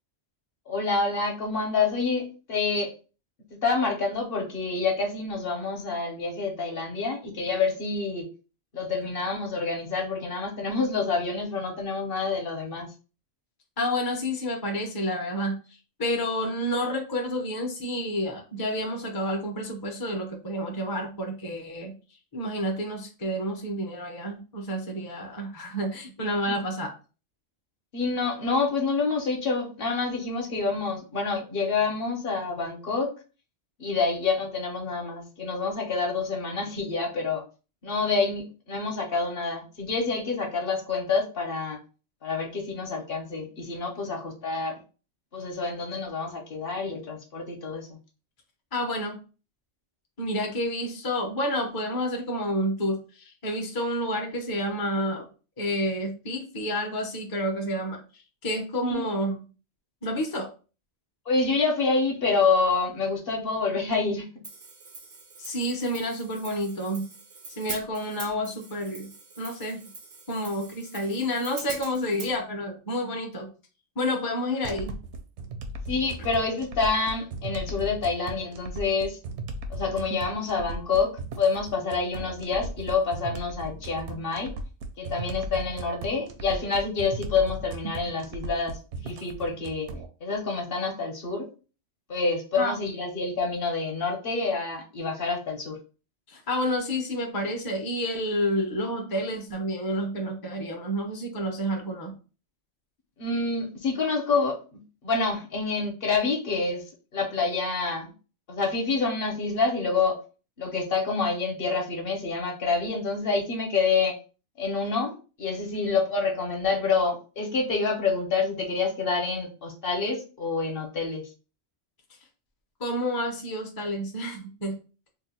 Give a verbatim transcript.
Hola, hola, ¿cómo andas? Oye, te, te estaba marcando porque ya casi nos vamos al viaje de Tailandia y quería ver si lo terminábamos de organizar porque nada más tenemos los aviones, pero no tenemos nada de lo demás. Ah, bueno, sí, sí me parece, la verdad. Pero no recuerdo bien si ya habíamos acabado algún presupuesto de lo que podíamos llevar, porque imagínate nos quedemos sin dinero allá. O sea, sería una mala pasada. Sí, no, no, pues no lo hemos hecho. Nada más dijimos que íbamos, bueno, llegamos a Bangkok y de ahí ya no tenemos nada más, que nos vamos a quedar dos semanas y ya, pero no, de ahí no hemos sacado nada. Si quieres, sí hay que sacar las cuentas para, para ver que sí nos alcance y si no, pues ajustar, pues eso, en dónde nos vamos a quedar y el transporte y todo eso. Ah, bueno, mira que he visto, bueno, podemos hacer como un tour. He visto un lugar que se llama eh, Fifi, algo así creo que se llama, que es como, ¿lo has visto? Pues yo ya fui ahí, pero me gustó y puedo volver a ir. Sí, se mira súper bonito. Se mira con un agua súper, no sé, como cristalina, no sé cómo se diría, pero muy bonito. Bueno, podemos ir ahí. Sí, pero este está en el sur de Tailandia, entonces, o sea, como llegamos a Bangkok, podemos pasar ahí unos días y luego pasarnos a Chiang Mai, que también está en el norte, y al final, si quieres, sí podemos terminar en las islas Fifi, porque esas como están hasta el sur, pues podemos Ah, seguir así el camino de norte a- y bajar hasta el sur. ah, bueno, sí, sí me parece. Y el, los hoteles también en los que nos quedaríamos. No sé si conoces alguno. Mm, sí conozco, bueno, en, en Krabi, que es la playa, o sea, Fifi son unas islas y luego lo que está como ahí en tierra firme se llama Krabi, entonces ahí sí me quedé en uno y ese sí lo puedo recomendar, pero es que te iba a preguntar si te querías quedar en hostales o en hoteles. ¿Cómo así hostales?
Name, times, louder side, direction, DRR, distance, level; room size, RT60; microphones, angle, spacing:
voice 1, 0.7-2.9 3.6-8.3 8.7-12.9 26.5-26.6 27.9-33.1 33.8-37.4 37.8-41.8 42.2-44.8 45.3-48.0 58.9-59.1 61.3-64.2 75.9-79.2 79.7-84.5 85.0-88.8 89.0-89.9 90.2-91.5 92.1-95.8 103.2-106.8 107.1-108.1 108.5-110.2 110.6-114.2 114.6-121.2, left 4 dB, 55° left, 1 dB, 0.9 m, -27 dB
voice 2, 13.8-15.6 16.0-21.9 22.3-26.9 48.7-49.2 50.2-55.3 55.6-59.4 60.0-60.5 65.4-67.0 67.6-69.1 69.4-69.9 70.3-73.5 74.0-75.0 92.6-92.8 96.3-102.2 122.8-124.8, equal, 25° left, 1 dB, 0.5 m, -29 dB
Hi-hat, 64.4-72.3, right 4 dB, 55° right, 0.3 m, -43 dB
sound 1, 74.6-90.1, right 2 dB, 80° right, 0.9 m, -37 dB
2.7 x 2.2 x 4.1 m, 0.35 s
omnidirectional pair, 1.2 m